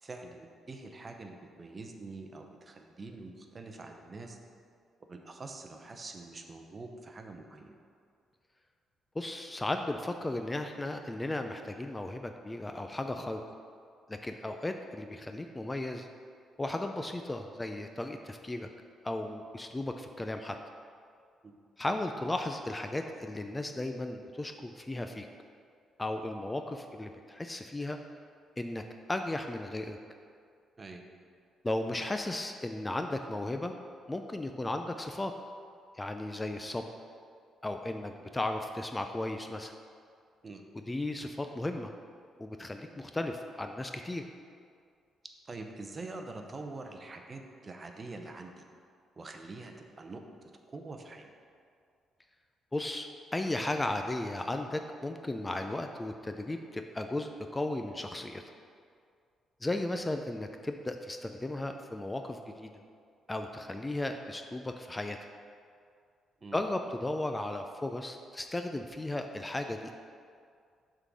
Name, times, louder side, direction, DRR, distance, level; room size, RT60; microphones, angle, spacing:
voice 1, 0.0-4.4 5.1-7.8 21.4-21.6 30.8-31.1 40.4-40.6 45.5-48.6 49.2-51.3 66.4-66.6, right 3 dB, 35° right, 4 dB, 0.7 m, -45 dB
voice 2, 9.2-13.4 14.1-16.1 16.6-18.7 19.0-20.6 21.8-25.3 26.0-28.0 28.6-28.8 29.1-30.0 31.6-33.7 34.1-35.3 35.9-36.9 37.6-39.7 40.7-41.9 42.4-44.2 52.7-58.4 59.6-62.7 63.3-65.2 66.5-69.9, left 2 dB, 15° left, 5 dB, 0.4 m, -35 dB
6.5 x 3.8 x 6.2 m, 2.2 s
cardioid pair, 90°, 0 cm